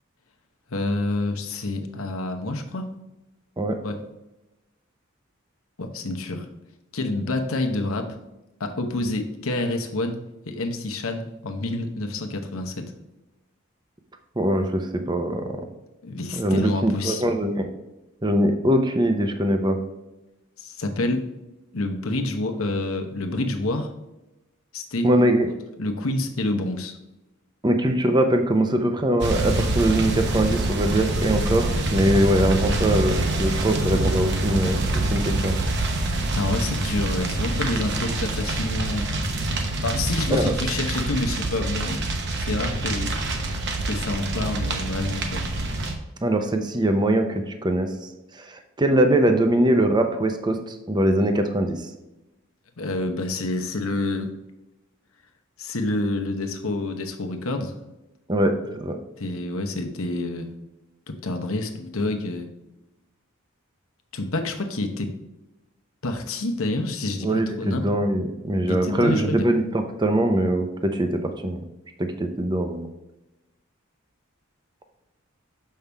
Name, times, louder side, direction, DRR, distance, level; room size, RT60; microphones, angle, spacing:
voice 1, 0.7-2.9 3.8-4.0 5.8-6.5 6.9-8.2 8.6-10.2 10.4-12.9 16.0-17.2 20.6-21.2 21.7-23.9 24.7-25.1 25.8-26.9 36.0-39.1 39.8-42.1 42.4-43.1 43.8-45.4 52.8-54.3 55.6-57.7 59.2-60.5 61.1-62.5 64.1-65.1 66.0-67.9 68.7-69.5, left 2 dB, 75° left, 5 dB, 1.0 m, -28 dB
voice 2, 14.4-15.4 16.3-17.6 18.2-19.8 25.0-25.5 27.6-35.5 40.3-40.5 46.2-47.9 48.3-51.9 58.3-58.5 58.8-59.0 67.2-71.1 71.4-71.6 72.0-72.9, right 1 dB, 20° right, 6 dB, 0.7 m, -22 dB
sound 1, 29.2-45.9, right 2 dB, 55° right, 1.0 m, -26 dB
6.9 x 5.6 x 3.4 m, 0.98 s
head